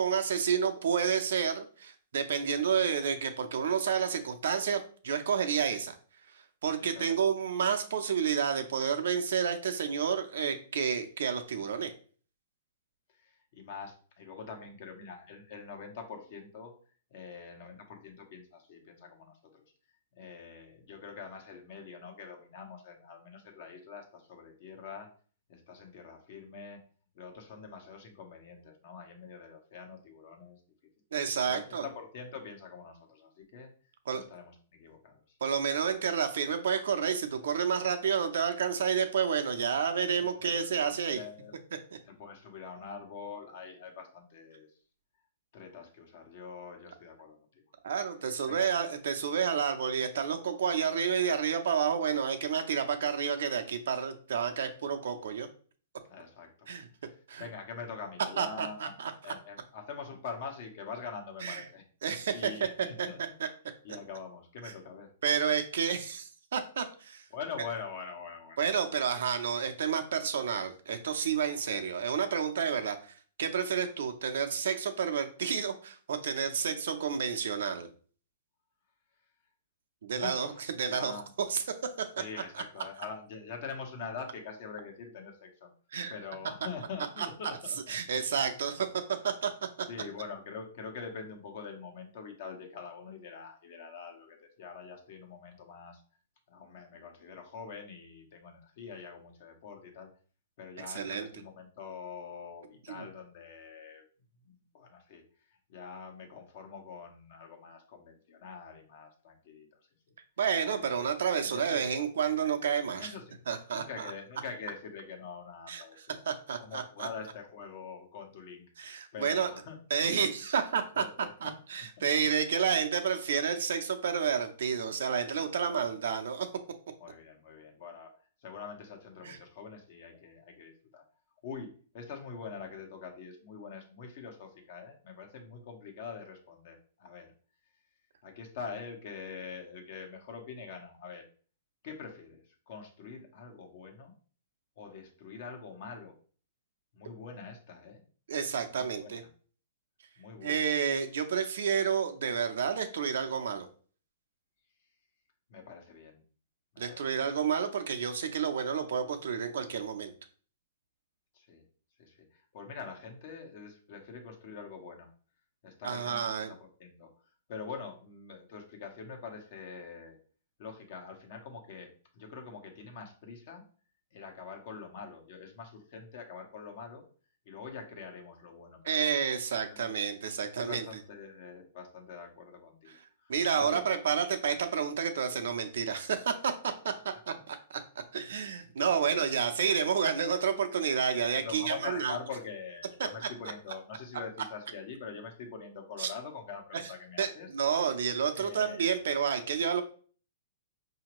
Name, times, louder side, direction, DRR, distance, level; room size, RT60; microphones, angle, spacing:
voice 1, 0.0-5.9 6.6-11.9 31.1-31.8 34.1-34.2 35.4-41.2 47.8-55.5 56.7-56.9 57.3-57.5 58.4-59.1 61.4-61.6 62.0-62.7 63.0-63.1 63.4-63.5 65.2-67.2 68.6-73.1 73.4-77.9 80.0-80.5 80.8-81.1 81.5-81.6 82.5-82.6 85.9-86.1 87.2-87.3 87.9-89.5 100.9-101.3 103.0-103.1 110.4-113.1 113.5-114.1 115.7-115.8 116.3-117.1 118.8-119.5 119.9-121.0 121.4-126.5 129.2-129.4 148.3-149.2 150.4-153.7 156.8-160.1 165.8-166.5 178.8-180.8 183.3-187.8 188.1-192.2 196.0-196.1 196.8-196.9 197.2-199.8, right 7 dB, 80° right, 7 dB, 0.6 m, -30 dB
voice 2, 6.8-7.1 13.2-16.7 17.1-19.6 20.2-25.1 25.5-26.8 27.1-30.6 31.4-33.7 34.1-35.2 40.2-41.6 42.0-44.7 45.5-47.6 48.5-48.7 56.1-56.7 57.0-58.9 59.2-61.8 62.3-63.2 63.8-65.1 67.3-68.6 71.7-71.8 80.1-81.3 82.2-85.7 86.1-87.6 87.9-88.0 88.8-88.9 89.9-96.0 96.5-100.1 100.6-104.0 104.5-105.2 105.7-109.7 110.6-110.9 111.4-111.9 113.0-113.4 113.7-116.2 116.6-119.8 120.9-121.5 122.2-122.3 125.6-125.9 127.0-128.1 128.4-131.0 131.4-137.3 138.2-141.2 141.8-144.1 144.8-146.1 146.9-148.0 148.7-149.1 150.2-150.7 155.5-156.2 156.7-157.2 161.3-161.6 162.0-165.1 165.6-167.1 167.5-170.2 170.6-173.6 174.1-177.0 177.5-179.2 179.7-179.9 180.6-183.0 183.6-183.8 187.1-187.2 189.0-189.2 191.3-197.5 198.3-199.0, left 5 dB, 55° left, 3 dB, 1.1 m, -44 dB
5.0 x 2.8 x 3.0 m, 0.41 s
hypercardioid pair, 150°, 0 cm